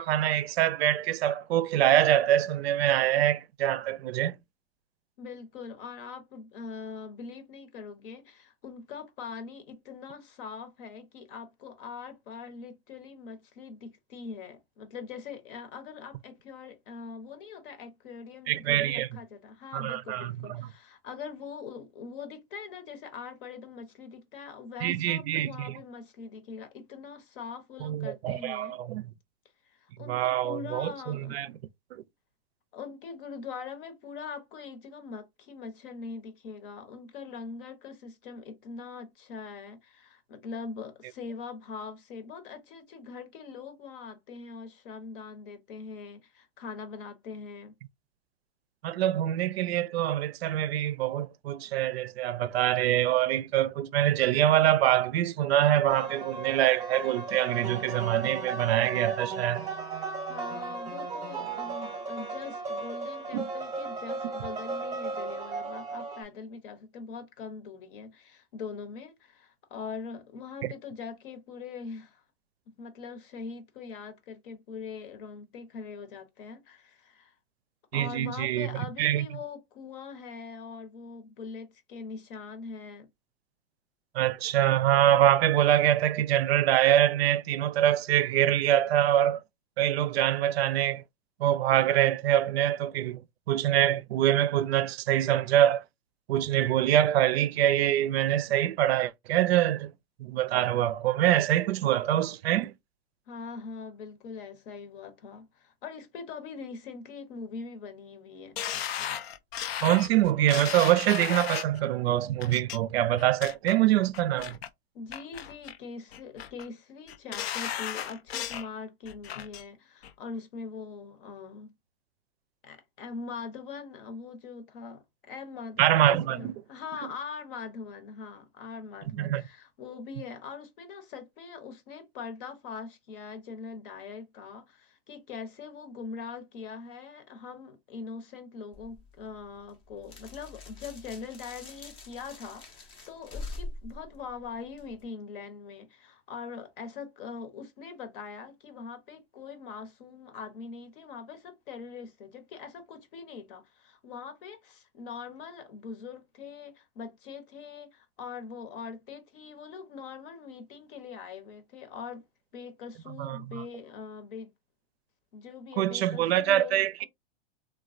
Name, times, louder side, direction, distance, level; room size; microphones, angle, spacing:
voice 1, 0.0-4.3 18.5-19.1 19.7-20.7 24.8-25.8 27.8-29.0 30.1-31.5 48.8-59.7 63.3-63.4 70.6-70.7 77.9-78.7 79.0-79.3 84.1-89.4 89.8-91.0 91.4-93.2 93.5-95.8 96.3-99.9 100.2-102.7 109.8-114.6 125.8-126.5 129.2-129.4 163.2-163.6 165.8-167.0, right 12 dB, 80° right, 0.5 m, -25 dB
voice 2, 5.2-28.8 29.7-31.4 32.7-47.7 60.3-72.2 72.7-77.3 77.9-83.1 103.3-108.6 114.9-121.7 122.6-162.3 162.5-164.5 165.3-167.1, left 5 dB, 60° left, 0.9 m, -42 dB
sound 1, 55.9-66.2, right 4 dB, 10° right, 0.7 m, -36 dB
sound 2, 108.6-111.8 112.4-112.8 113.2-113.7 114.1-114.7 115.1-115.8 116.1-116.6 117.1-118.7 119.0-119.6 120.0-120.1, left 10 dB, 80° left, 0.5 m, -35 dB
sound 3, 138.7-145.0, left 2 dB, 20° left, 0.4 m, -44 dB
3.1 x 2.3 x 2.4 m
hypercardioid pair, 140°, 31 cm